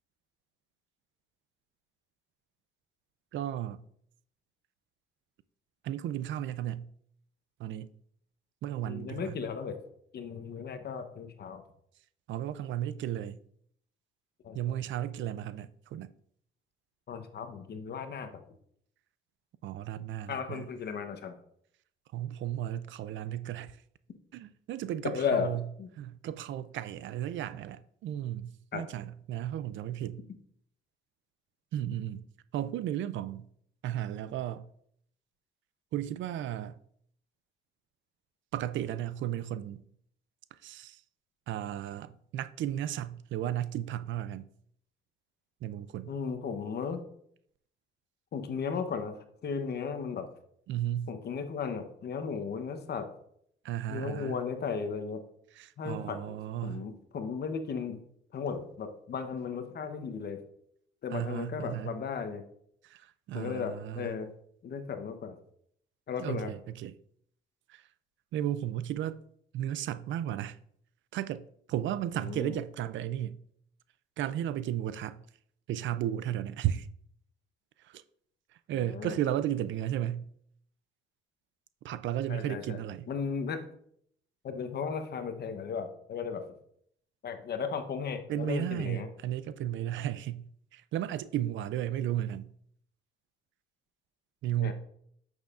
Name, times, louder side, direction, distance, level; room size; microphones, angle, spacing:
voice 1, 3.3-3.8 5.8-6.9 7.6-7.9 8.6-9.4 12.3-13.4 14.5-16.1 19.6-20.7 22.1-23.8 24.3-25.6 26.0-30.2 31.7-32.2 32.5-33.5 33.8-34.7 35.9-36.8 38.5-39.8 40.6-41.0 41.5-44.5 45.6-46.1 50.7-51.1 53.6-54.4 55.6-56.8 61.1-62.0 62.8-64.1 66.2-66.9 67.7-67.8 68.3-69.2 69.5-70.6 71.1-73.4 74.2-75.2 75.7-76.9 77.8-78.0 78.7-80.3 81.8-83.1 88.3-90.4 90.7-92.5 94.4-94.7, right 11 dB, 70° right, 0.4 m, -34 dB
voice 2, 8.8-9.8 10.1-11.6 14.4-14.8 17.1-18.4 20.3-21.4 25.0-25.5 25.8-25.9 28.7-28.8 46.1-47.0 48.3-50.3 51.1-53.1 53.9-55.2 55.8-58.0 58.3-60.4 61.0-62.4 63.3-64.3 64.6-65.4 66.1-66.5 72.1-72.6 78.7-79.2 82.3-82.8 83.1-83.6 84.4-86.5 87.2-89.1 94.6-94.7, left 6 dB, 55° left, 0.9 m, -35 dB
8.4 x 6.4 x 2.5 m
cardioid pair, 90°, 20 cm